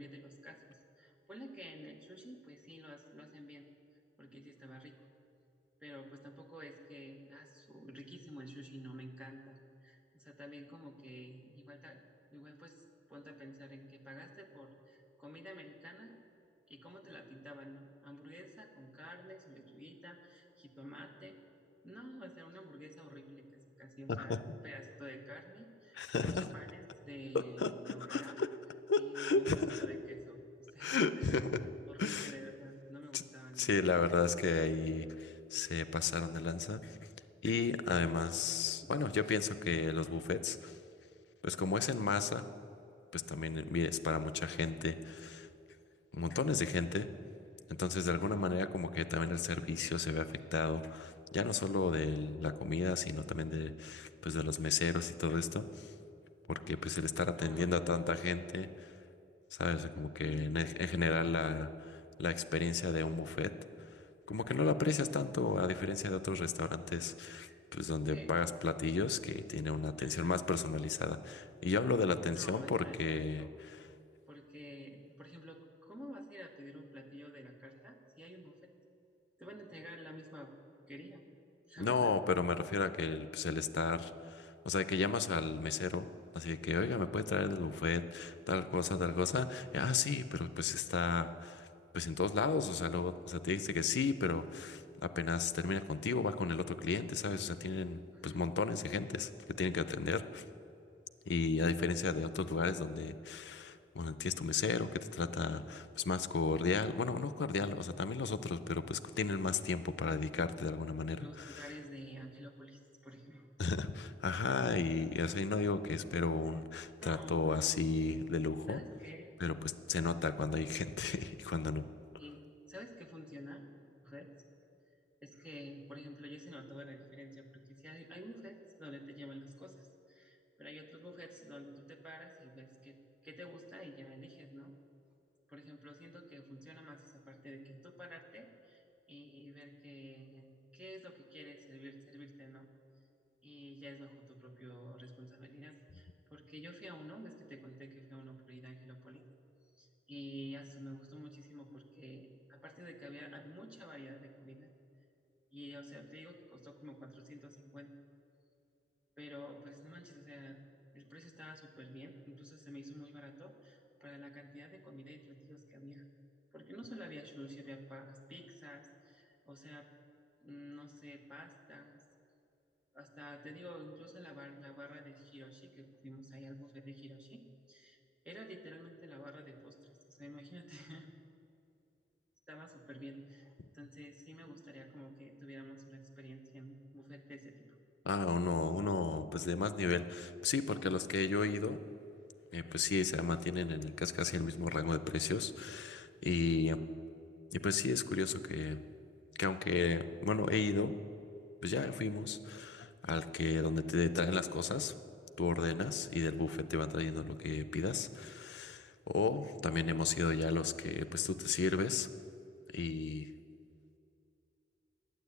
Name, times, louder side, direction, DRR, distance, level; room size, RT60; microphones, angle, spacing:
voice 1, 0.0-3.7 4.2-4.9 5.8-12.0 12.3-16.2 16.7-21.4 21.8-28.4 29.0-31.3 31.9-33.7 38.8-38.9 48.3-48.4 57.3-58.1 60.2-60.5 67.2-68.3 70.0-70.3 72.3-73.5 73.8-73.9 74.3-78.7 79.4-81.2 81.7-82.2 98.1-98.5 110.1-110.2 111.2-113.5 114.5-114.9 117.0-117.5 118.7-119.3 122.2-124.3 125.2-133.0 133.2-134.7 135.5-142.7 143.4-149.2 149.7-154.7 155.5-157.9 159.2-160.6 160.9-166.0 166.5-169.9 170.4-172.0 172.9-177.4 177.7-178.0 178.2-179.8 180.1-181.1 182.5-187.7 206.1-206.2, equal, 5° right, 1 dB, 1.1 m, -51 dB
voice 2, 26.0-26.5 27.6-28.5 28.9-29.9 30.8-31.7 32.0-32.3 33.1-33.2 33.6-37.0 37.4-40.8 41.4-42.5 43.1-45.5 46.1-47.1 47.7-55.9 56.5-58.9 59.5-63.5 64.3-73.8 81.8-86.1 86.3-91.7 91.9-100.4 101.3-111.6 113.6-118.8 119.4-121.8 188.0-191.8 192.5-196.8 197.5-198.8 199.4-200.9 201.6-204.9 205.4-212.1 212.7-213.3, left 4 dB, 85° left, 13 dB, 0.5 m, -34 dB
10.5 x 9.1 x 8.1 m, 2.7 s
head